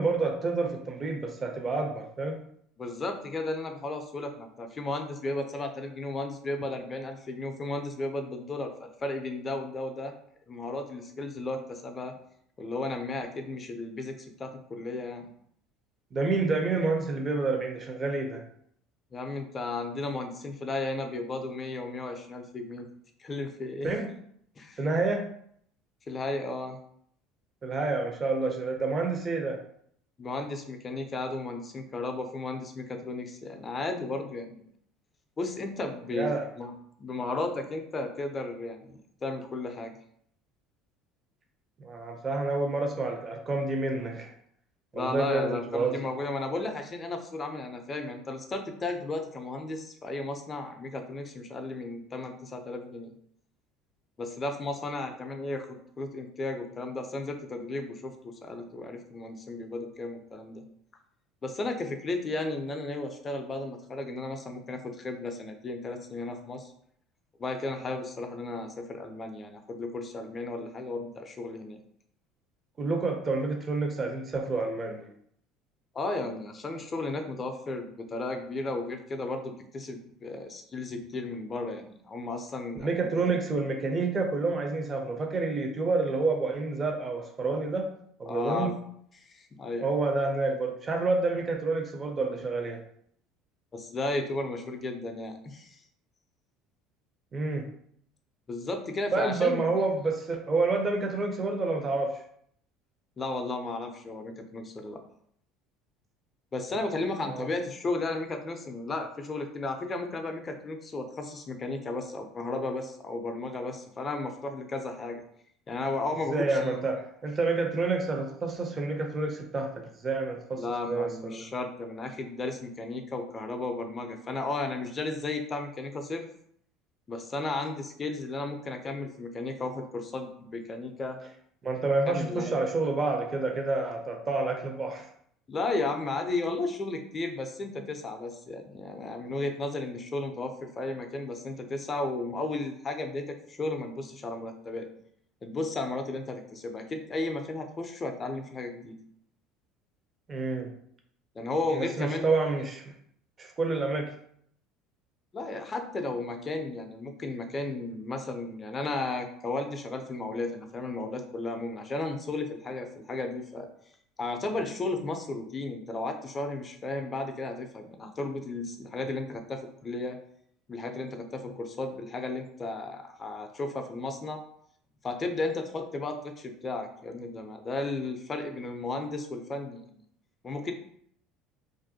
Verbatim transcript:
برضه هتفضل في التمريض بس هتبقى اكبر، فاهم؟ بالظبط كده، ده اللي انا بحاول اوصله لك. ما انت في مهندس بيقبض سبعة آلاف جنيه ومهندس بيقبض أربعين ألف جنيه وفي مهندس بيقبض بالدولار. فالفرق بين ده وده وده المهارات السكيلز اللي هو اكتسبها واللي هو نماها، اكيد مش البيزكس بتاعت الكليه يعني. ده مين ده مين المهندس اللي بيقبض أربعين ده شغال ايه ده؟ يا عم انت عندنا مهندسين في الهيئه هنا بيقبضوا مية ومية وعشرين الف جنيه، انت بتتكلم في ايه؟ فين؟ في النهايه. في الهيئه اه. في النهايه ما شاء الله شغال. ده مهندس ايه ده؟ مهندس ميكانيكا عادي ومهندسين كهرباء وفي مهندس ميكاترونكس يعني عادي برضه يعني. بص انت ب... لا بمهاراتك انت تقدر يعني تعمل كل حاجه. لا بصراحه انا اول مره اسمع الارقام دي منك. لا والله لا بجد انت الارقام دي بتهزر. موجوده، ما انا بقول لك عشان انا في سوق العمل انا فاهم يعني. انت الستارت بتاعك دلوقتي كمهندس في اي مصنع ميكاترونكس مش اقل من تمنية تسعة آلاف جنيه. بس ده في مصانع كمان ايه، خط- خطوط انتاج والكلام ده. اصل انا نزلت تدريب وشفت وسالت وعرفت المهندسين بيقبضوا كام والكلام ده. بس انا كفكرتي يعني ان انا ناوي اشتغل بعد ما اتخرج، ان انا مثلا ممكن اخد خبره سنتين ثلاث سنين هنا في مصر. وبعد كده انا حابب الصراحه ان انا اسافر المانيا يعني، اخد لي كورس الماني ولا حاجه وابدا الشغل هناك. كلكم بتوع الميكاترونكس عايزين تسافروا المانيا. اه يعني عشان الشغل هناك متوفر بطريقه كبيره، وغير كده برضو بتكتسب سكيلز كتير من بره يعني هم اصلا. الميكاترونكس والميكانيكا كلهم عايزين يسافروا. فاكر اليوتيوبر اللي هو ابو عين زرقاء واصفراني ده، اه ابيضاني؟ ايوه. هو ده هناك برضه. مش عارف الواد ده ميكاترونكس برضه ولا شغال ايه. بس ده يوتيوبر مشهور جدا يعني. امم. بالظبط كده طيب فعشان. ما هو بس هو الواد ده ميكاترونكس برضه ولا ما تعرفش؟ لا والله ما اعرفش هو ميكاترونكس ولا لا. بس انا بكلمك عن طبيعه اه. الشغل يعني ميكاترونكس، إن لا في شغل كتير على فكره. ممكن ابقى ميكاترونكس واتخصص ميكانيكا بس او كهرباء بس او برمجه بس، فانا مفتوح لكذا حاجه يعني. انا اول ما ازاي باخدش. يعني؟ ما انت انت ميكاترونكس هتتخصص في الميكاترونكس بتاحتك، ازاي انا اتخصص لا في ده ما بس مش ولا ده؟ شرط، ما انا اخد دارس ميكانيكا وكهرباء وبرمجه. فانا اه انا مش دارس زي بتاع ميكانيكا صرف. بس انا عندي سكيلز اللي انا ممكن اكمل في ميكانيكا واخد كورسات ميكانيكا ما انت ما ينفعش اكمل في تخش على حياتي. شغل بعض كده كده هتقطع الاكل بعض. لا يا عم عادي والله الشغل كتير، بس انت تسعى بس يعني. يعني من وجهة نظري ان الشغل متوفر في اي مكان، بس انت تسعى. واول حاجة بدايتك في الشغل ما تبصش على مرتبات، تبص على المهارات اللي انت هتكتسبها. اكيد اي مكان هتخشه هتتعلم فيه حاجة جديدة. امم. يعني هو وغير بس مش كمان. طبعا مش مش في كل الاماكن. لا حتى لو مكان يعني ممكن مكان مثلا يعني انا كوالدي شغال في المقاولات، انا فاهم المقاولات كلها عموما عشان انا من صغري في الحاجة في الحاجة دي. اعتبر الشغل في مصر روتيني، انت لو قعدت شهر مش فاهم بعد كده هتفهم يعني. هتربط الحاجات اللي انت خدتها في الكلية بالحاجات اللي انت خدتها في الكورسات بالحاجة اللي انت هتشوفها في المصنع. فهتبدأ انت تحط بقى التاتش بتاعك يا ابني. ده ما ده الفرق بين المهندس والفني يعني. وممكن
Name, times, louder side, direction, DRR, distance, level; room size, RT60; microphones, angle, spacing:
voice 1, 0.0-2.4 16.1-18.4 23.8-24.1 24.8-25.2 27.6-29.6 36.1-36.5 41.8-44.3 44.9-46.0 72.8-75.1 82.8-87.9 88.2-88.7 89.8-92.8 97.3-97.7 99.1-102.2 107.3-107.5 116.3-121.4 131.6-135.1 150.3-150.7 151.7-152.9 153.4-154.1, right 3 dB, 30° right, 3 dB, 0.5 m, -29 dB
voice 2, 2.8-10.1 10.5-12.1 12.6-15.3 19.1-22.9 23.2-23.9 24.6-24.8 26.1-26.8 30.2-34.6 35.4-36.7 37.0-39.9 44.9-53.1 54.2-60.6 61.4-66.7 67.4-71.8 75.9-83.3 88.3-88.7 89.2-89.8 93.7-95.8 98.5-99.6 103.2-105.0 106.5-115.2 115.7-116.8 120.6-126.3 127.1-131.2 132.1-132.5 135.5-144.9 145.4-149.0 151.4-152.3 155.3-163.7 164.2-170.2 170.7-174.4 175.0-179.8 180.4-180.7, left 2 dB, 30° left, 5 dB, 0.4 m, -34 dB
2.5 x 2.1 x 2.7 m, 0.66 s
supercardioid pair, 85°, 0 cm